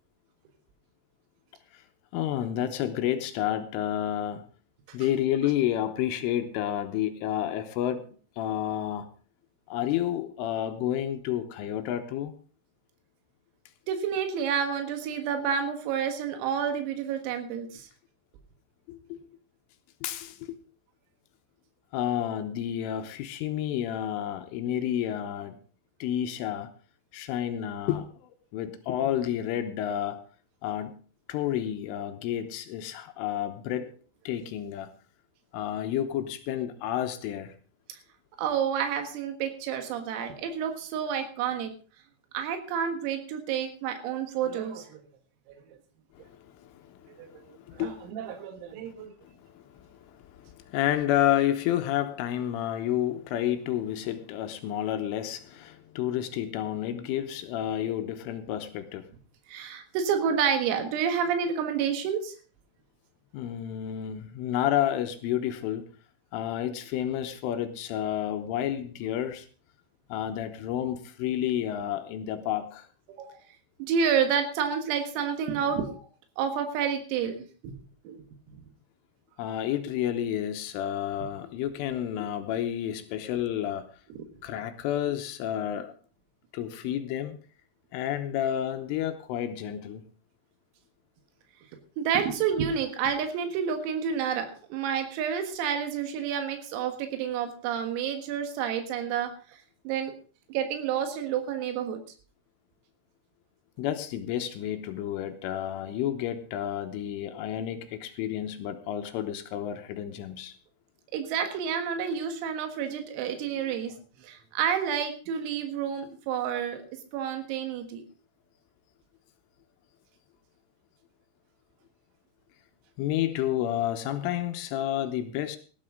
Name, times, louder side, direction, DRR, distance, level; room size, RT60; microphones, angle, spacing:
voice 1, 2.1-4.4 4.9-8.1 8.4-9.1 9.7-12.3 18.9-19.2 20.0-20.4 21.9-25.6 26.0-26.7 27.1-30.2 30.6-31.0 31.3-33.9 34.3-34.9 35.5-37.5 46.1-47.0 47.3-48.1 49.2-59.1 63.3-65.9 66.3-69.5 70.1-72.9 79.4-83.9 84.4-85.9 86.5-87.4 87.9-90.0 103.8-110.5 123.0-125.6, left 11 dB, 80° left, 7 dB, 3.3 m, -30 dB
voice 2, 13.9-17.9 38.4-41.7 42.3-45.0 47.2-47.3 47.7-49.1 59.5-62.3 73.1-73.3 73.8-76.0 76.4-77.4 77.6-77.8 78.1-78.2 78.5-78.6 84.2-84.3 92.0-99.6 99.9-100.1 100.5-102.0 111.1-116.8 117.1-118.1, right 7 dB, 85° right, 6 dB, 4.3 m, -29 dB
17.5 x 11.5 x 3.8 m, 0.38 s
omnidirectional pair, 5.9 m